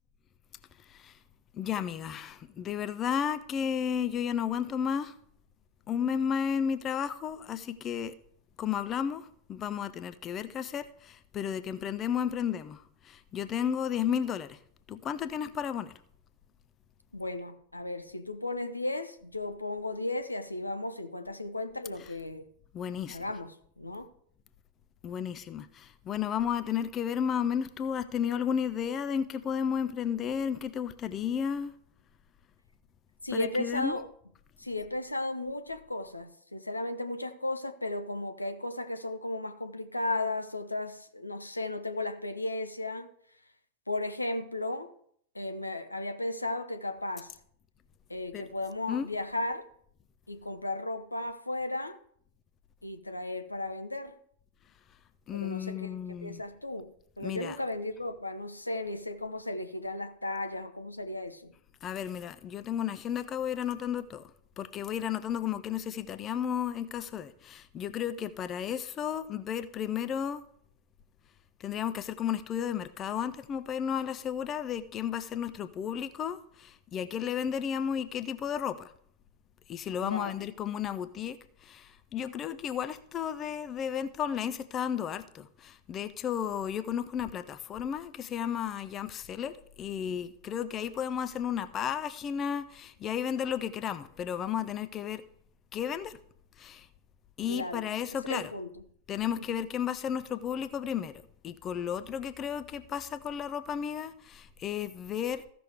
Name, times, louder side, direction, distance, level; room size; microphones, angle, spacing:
voice 1, 0.9-1.2 1.5-5.1 5.9-8.1 8.6-14.6 14.9-16.0 22.7-23.2 25.0-31.7 33.3-34.0 48.3-48.4 48.9-49.1 55.3-56.4 57.2-57.6 61.8-64.3 64.6-70.4 71.6-78.9 79.7-95.2 95.7-96.2 96.6-96.9 97.4-98.5 99.1-101.1 101.4-105.4, left 8 dB, 30° left, 0.5 m, -33 dB
voice 2, 17.1-22.5 23.1-24.1 33.2-34.1 34.6-43.1 43.9-44.9 45.3-47.3 48.1-49.7 50.3-52.0 52.8-54.1 55.3-61.5 80.0-80.3 97.5-97.8 98.3-98.7 99.4-99.6, left 2 dB, 85° left, 0.6 m, -35 dB
15.0 x 6.0 x 3.4 m
figure-of-eight pair, 90°, 0 cm